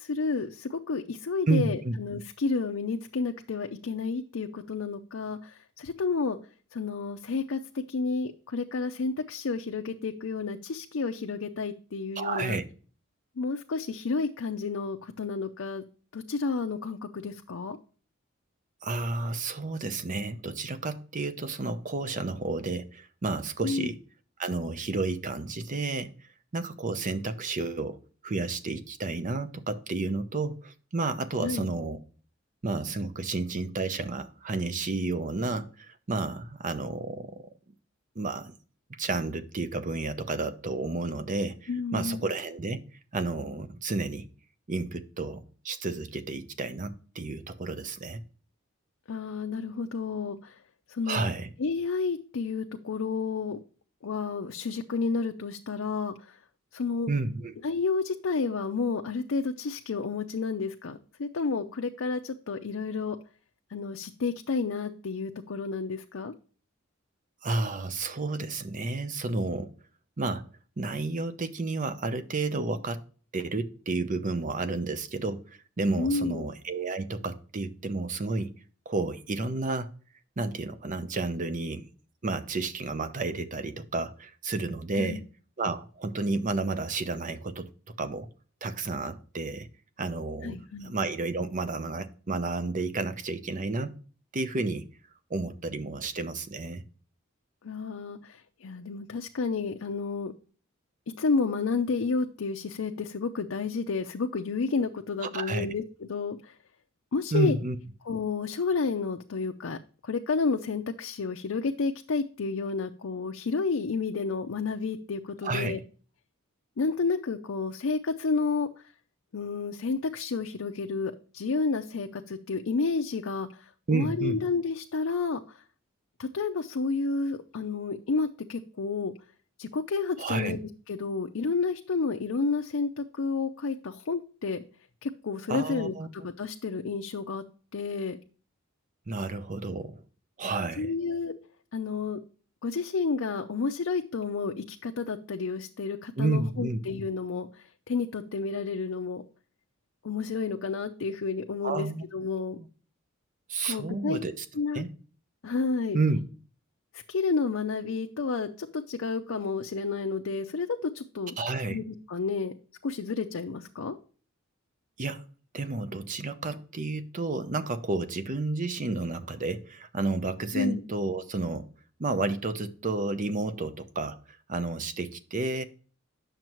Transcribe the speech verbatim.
する、すごく急いうんで、あの、うんうん。スキルを身につけなくてはいけないっていうことなのか、それとも、その、生活的にこれから選択肢を広げていくような、知識を広げたいっていうような、はい。もう少し広い感じのことなのか、どちらの感覚ですか？ああ、そうですね。どちらかっていうと、その後者の方で、まあ、少うん。し、あの、広い感じで、なんかこう選択肢を増やしていきたいなとかっていうのと、まあ、あとははい。その、まあ、すごく新陳代謝が激しいような、まあ、あの、まあ、ジャンルっていうか分野とかだと思うので、うんまあ、そこらうん。辺で、あの、常にインプットし続けていきたいなっていうところですね。ああ、なるほど。その はい。エーアイ っていうところが主軸になるとしたら、そのうんうん。内容自体はもうある程度知識をお持ちなんですか？それともこれからちょっといろいろあの、知っていきたいなっていうところなんですか？ああ、そうですね。その、まあ、内容的にはある程度分かってるっていう部分もあるんですけど、でうもそん。の エーアイ とかって言ってもすごい、こういろんな、なんていうのかな、ジャンルに、まあ、知識がまたいでたりとかするのはい。で、まあ、本当にまだまだ知らないこととかもたくさんあって、あの、はいはい。まあ、いろいろまだまだ学んでいかなくちゃいけないなっていう風に思ったりもしてますね。ああ、いや、でも確かにあの、いつも学んでいようっていう姿勢ってすごく大事で、すごく有意義なことだと思はい。うんですけど、もうんし、うん。こう、将来のというか、これからの選択肢を広げていきたいっていうような、こう、広い意味での学びっていうことで、はい。なんとなくこう、生活の、うーん、選択肢を広げる自由な生活っていうイメージがうおありなんうん。んでしたら、例えばそういう、あの、今って結構、自己啓発じゃはい。ないですけど、いろんな人のいろんな選択を書いた本って、結構そあれぞれの方があ、出してる印象があって、なるほど。はそうい。いう、あの、ご自身が面白いと思う生き方だったりをしている方のうんうん。本っていうのも、手に取って見られるのも面白いのかなっていう風に思うんあですけどあ、も、こう具体的そうですなね。はい。うん。スキルの学びとはちょっと違うかもしれないので、それだとちょっとはい。あれですかね、少しずれちゃいますか？いや、でもどちらかっていうと、なんかこう自分自身の中で、あの、漠はい。然とその、まあ、割とずっとリモートとか、あの、してきて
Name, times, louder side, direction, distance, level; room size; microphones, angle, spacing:
voice 1, 0.0-6.4 6.7-12.6 13.4-15.8 16.1-17.8 23.6-23.9 31.4-31.7 41.7-42.2 49.1-50.6 50.9-51.2 51.6-53.6 54.0-56.4 56.7-57.1 57.6-63.2 63.7-66.3 76.0-76.5 85.0-85.2 90.4-90.9 97.6-100.3 101.2-106.5 107.1-107.6 108.1-109.8 110.0-115.8 116.8-118.7 119.3-125.6 126.2-129.1 129.6-130.6 130.9-134.6 135.0-137.4 137.7-138.2 140.8-141.3 141.7-142.2 142.6-149.2 150.0-152.6 153.6-154.2 154.5-154.8 155.4-156.0 156.9-161.3 161.7-162.5 162.8-164.0 170.5-170.8, left 4 dB, 80° left, 0.5 m, -31 dB
voice 2, 1.5-2.0 12.2-12.6 18.8-23.9 24.4-26.1 26.5-28.0 28.2-32.0 32.6-37.5 38.2-38.5 39.0-42.8 43.1-44.2 44.7-48.2 51.1-51.5 57.1-57.5 67.4-69.7 70.2-70.4 70.8-73.0 73.3-75.4 75.8-78.5 78.9-79.9 80.4-81.9 82.2-85.2 85.6-88.3 88.6-89.7 90.0-93.9 94.3-94.9 95.3-96.8 105.2-105.7 107.3-107.8 115.4-115.8 123.9-124.4 130.2-130.6 135.5-136.1 139.1-140.0 140.4-140.9 146.2-146.8 151.6-152.0 152.5-152.7 153.5-154.5 154.7-154.9 155.9-156.2 161.4-161.8 165.0-165.2 165.5-171.7 172.0-174.2 174.5-175.6, right 3 dB, 40° right, 0.7 m, -31 dB
9.0 x 6.5 x 3.0 m
head